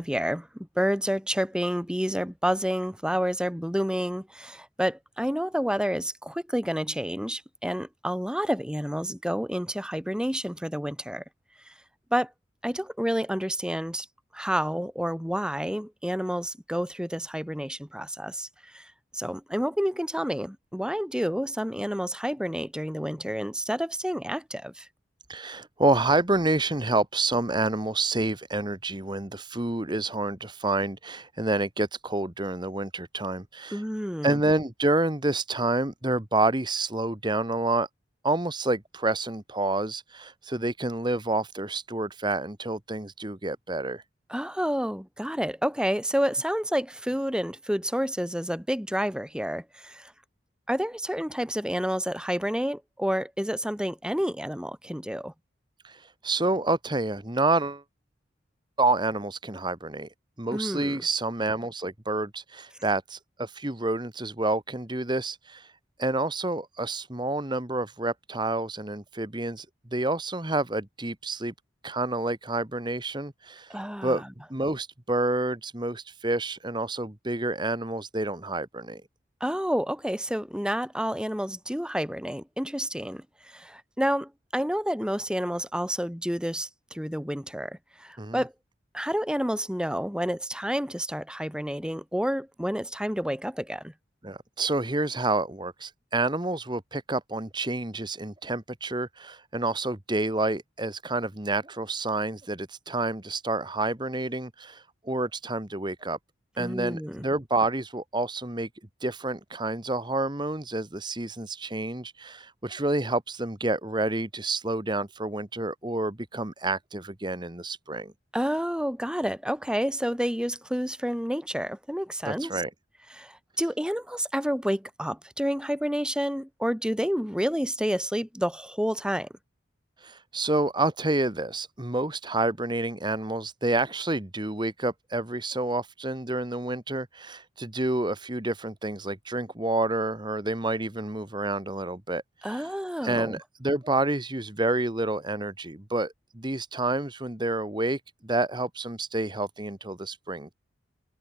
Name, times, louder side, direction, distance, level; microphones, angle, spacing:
voice 1, 0.0-11.2 12.1-12.3 12.6-14.1 14.3-24.9 33.7-34.4 44.3-50.1 50.7-55.3 60.5-61.0 73.7-74.3 79.4-88.5 88.9-93.9 106.6-107.2 118.3-122.6 123.2-129.3 142.4-143.4, equal, 5° right, 6.6 m, -29 dB
voice 2, 25.3-33.8 34.2-37.9 38.2-44.0 55.8-57.8 58.8-60.1 60.4-69.7 69.9-71.5 71.8-74.2 74.5-79.0 88.2-88.4 94.2-106.2 106.6-108.7 109.0-118.1 122.2-122.7 130.0-142.7 143.0-150.5, right 2 dB, 25° right, 1.6 m, -28 dB
head